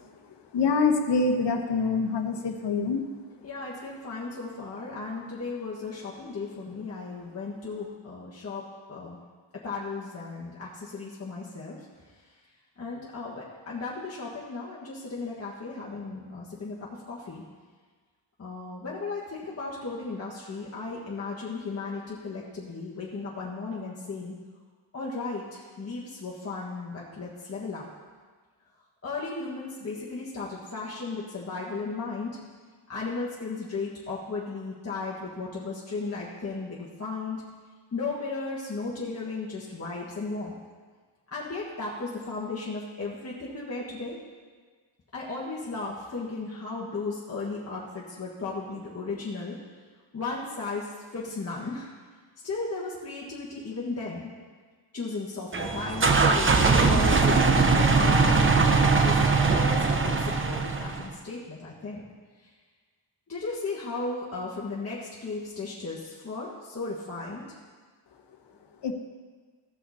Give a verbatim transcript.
Yeah, it's great. Good afternoon. How is it for you? Yeah, it's been fine so far. And today was a shopping day for me. I went to uh, shop uh, apparels and accessories for myself. And uh, wh- I'm done with the shopping now. I'm just sitting in a cafe having uh, sipping a cup of coffee. Uh, whenever I think about clothing industry, I imagine humanity collectively waking up one morning and saying, "All right, leaves were fun, but let's level up." Early humans basically started fashion with survival in mind. Animal skins draped awkwardly, tied with whatever string like thing they could find. No mirrors, no tailoring, just vibes and warmth. And yet, that was the foundation of everything we wear today. I always laugh thinking how those early outfits were probably the original. One size fits none. Still, there was creativity even then, choosing softer bands, lace designs, and even personalizing colors and music for the fashion statement, I think. Did you see how uh, from the next cave stitched his fur so refined?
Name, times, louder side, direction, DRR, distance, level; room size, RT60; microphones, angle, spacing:
voice 1, 0.5-3.0 68.8-68.9, left 4 dB, 65° left, 4 dB, 1.2 m, -25 dB
voice 2, 3.4-8.6 8.9-9.2 9.6-12.4 12.8-17.4 18.4-24.3 24.9-27.9 29.0-32.4 32.9-37.4 37.9-40.5 41.3-44.2 45.1-49.6 50.1-51.9 52.4-54.3 54.9-62.0 62.4-62.5 63.3-67.6, left 3 dB, 30° left, -5 dB, 1.5 m, -35 dB
sound 1, 55.5-61.1, right 4 dB, 25° right, 0.8 m, -21 dB
15.0 x 5.7 x 4.2 m, 1.5 s
wide cardioid pair, 105°, 45 cm